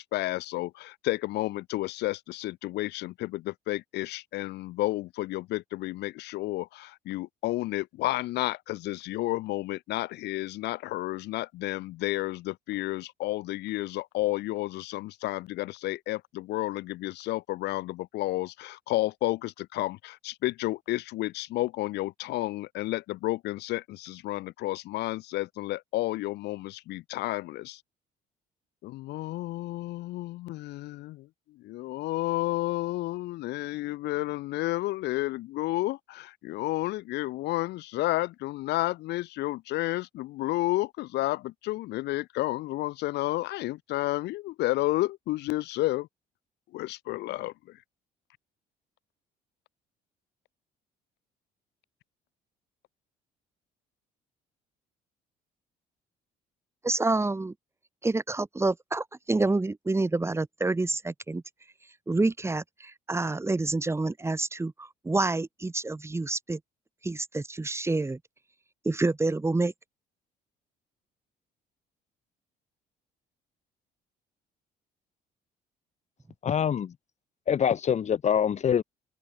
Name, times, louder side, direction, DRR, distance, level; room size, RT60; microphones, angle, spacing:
voice 1, 0.0-27.8 28.8-46.1 46.7-47.8, left 17 dB, 80° left, 2.7 m, -31 dB
voice 2, 56.8-57.5 58.0-61.4 62.1-66.6 67.0-68.2 68.9-69.7, right 2 dB, 15° right, 7.0 m, -28 dB
voice 3, 76.4-76.9 77.5-78.8, left 8 dB, 40° left, 1.6 m, -25 dB
open air
cardioid pair, 110°, 17 cm